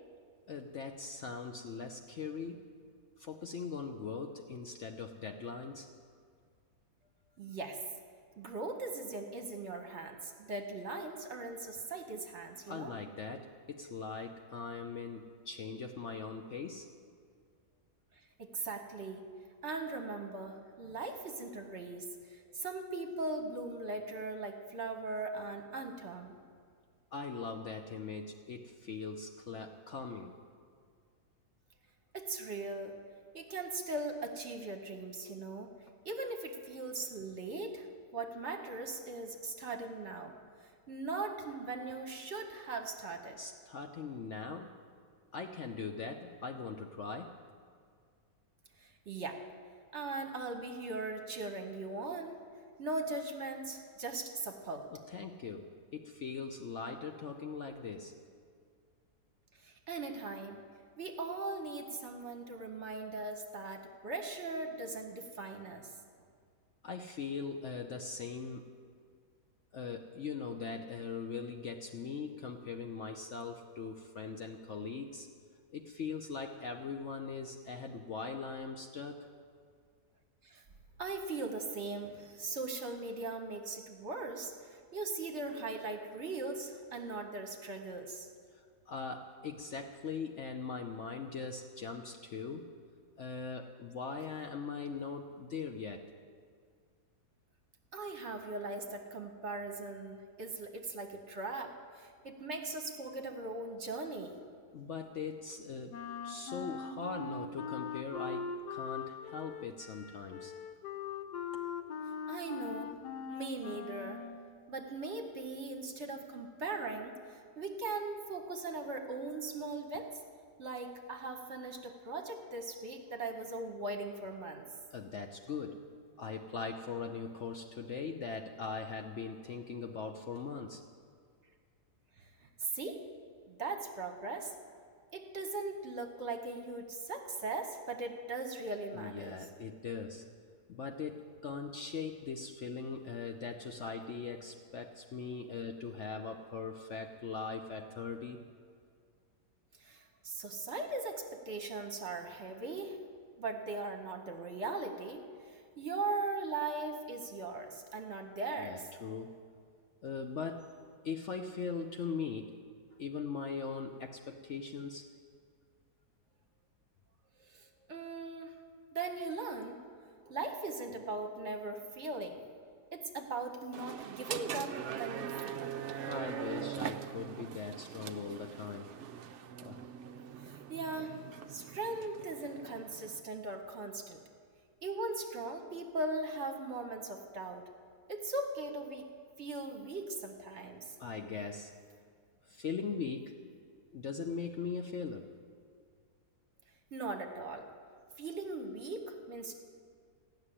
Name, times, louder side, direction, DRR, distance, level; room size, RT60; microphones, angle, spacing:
voice 1, 0.5-2.6 3.2-5.9 12.7-16.9 27.1-30.3 43.4-44.7 45.3-47.4 55.1-58.1 66.8-68.7 69.7-75.3 75.7-79.3 88.9-92.7 93.2-96.1 104.7-110.5 124.9-125.8 126.2-130.8 138.9-140.2 140.7-148.4 158.6-159.3 160.0-160.7 161.0-162.5 163.0-165.0 176.0-178.9 179.6-179.8 191.0-191.7 192.4-193.3 193.9-195.3, left 5 dB, 60° left, 5 dB, 0.8 m, -41 dB
voice 2, 7.4-7.8 8.4-12.9 18.2-19.3 19.6-26.3 32.1-33.0 33.3-35.7 36.0-37.9 38.1-40.3 40.9-43.4 48.8-49.4 49.9-52.4 52.8-54.9 59.5-60.6 61.0-65.9 80.4-80.6 81.0-88.3 97.9-104.4 112.3-112.9 113.3-114.2 114.7-120.2 120.6-124.7 132.2-133.0 133.5-134.5 135.1-139.5 149.8-153.0 153.4-158.9 167.4-168.6 168.9-169.8 170.2-172.4 172.9-175.7 180.4-181.2 181.5-184.2 184.8-187.7 188.1-189.0 189.4-191.0 196.9-197.7 198.2-199.5, right 3 dB, 50° right, 5 dB, 1.1 m, -39 dB
Wind instrument woodwind instrument, 105.9-114.5, left 6 dB, 85° left, 1.4 m, -41 dB
sound 1, 173.7-183.2, right 9 dB, 70° right, 0.7 m, -42 dB
14.5 x 6.6 x 9.8 m, 2.1 s
omnidirectional pair, 1.7 m